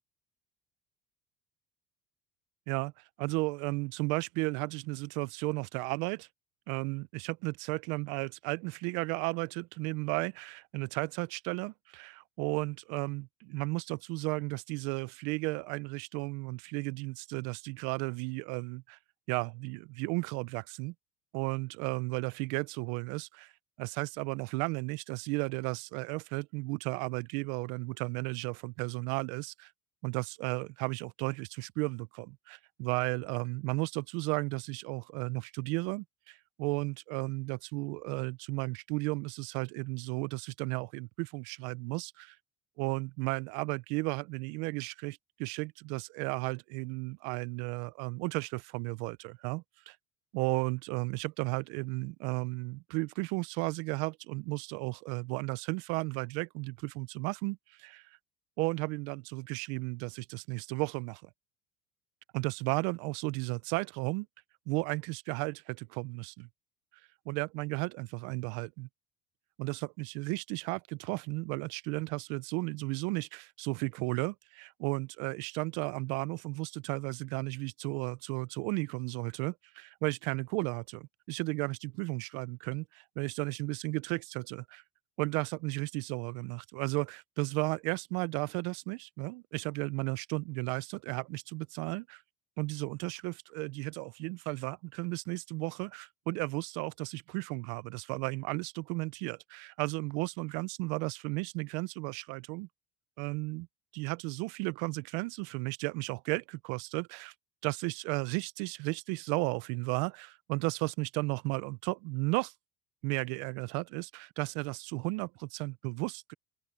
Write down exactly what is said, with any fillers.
Ja, also, ähm, zum Beispiel hatte ich eine Situation auf der Arbeit. Ähm, ich habe eine Zeit lang als Altenpfleger gearbeitet nebenbei, eine Teilzeitstelle. Und, ähm, man muss dazu sagen, dass diese Pflegeeinrichtungen und Pflegedienste, dass die gerade wie, ähm ja, wie wie Unkraut wachsen und, ähm, weil da viel Geld zu holen ist. Das heißt aber noch lange nicht, dass jeder, der das eröffnet, ein guter Arbeitgeber oder ein guter Manager von Personal ist. Und das, äh, habe ich auch deutlich zu spüren bekommen. Weil, ähm, man muss dazu sagen, dass ich auch, äh, noch studiere und, ähm, dazu äh, zu meinem Studium ist es halt eben so, dass ich dann ja auch eben Prüfungen schreiben muss. Und mein Arbeitgeber hat mir eine E-Mail geschickt geschickt, dass er halt eben eine, ähm, Unterschrift von mir wollte, ja? Und, ähm, ich habe dann halt eben, ähm, Prü Prüfungsphase gehabt und musste auch, äh, woanders hinfahren, weit weg, um die Prüfung zu machen und habe ihm dann zurückgeschrieben, dass ich das nächste Woche mache. Und das war dann auch so dieser Zeitraum, wo eigentlich Gehalt hätte kommen müssen. Und er hat mein Gehalt einfach einbehalten. Und das hat mich richtig hart getroffen, weil als Student hast du jetzt so sowieso nicht so viel Kohle. Und, äh, ich stand da am Bahnhof und wusste teilweise gar nicht, wie ich zur zur zur Uni kommen sollte, weil ich keine Kohle hatte. Ich hätte gar nicht die Prüfung schreiben können, wenn ich da nicht ein bisschen getrickst hätte. Und das hat mich richtig sauer gemacht. Also, das war erstmal darf er das nicht, ne? Ich habe ja meine Stunden geleistet, er hat mich zu bezahlen. Und diese Unterschrift, äh, die hätte auf jeden Fall warten können bis nächste Woche. Und er wusste auch, dass ich Prüfungen habe. Das war bei ihm alles dokumentiert. Also, im Großen und Ganzen war das für mich eine Grenzüberschreitung, ähm, die hatte so viele Konsequenzen für mich, die hat mich auch Geld gekostet, dass ich, äh, richtig, richtig sauer auf ihn war. Und das, was mich dann noch mal on top noch mehr geärgert hat, ist, dass er das zu hundert Prozent bewusst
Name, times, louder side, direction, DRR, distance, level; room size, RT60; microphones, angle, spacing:
voice 1, 2.7-6.3 6.7-19.0 19.3-20.9 21.3-23.5 23.8-29.7 30.0-42.4 42.8-50.0 50.3-58.2 58.6-61.3 62.3-64.3 64.7-66.5 67.3-68.9 69.6-84.8 85.2-92.2 92.6-102.7 103.2-103.7 103.9-107.3 107.6-112.5 113.0-116.3, right 26 dB, 80° right, 0.5 m, -34 dB
open air
cardioid pair, 140°, 7 cm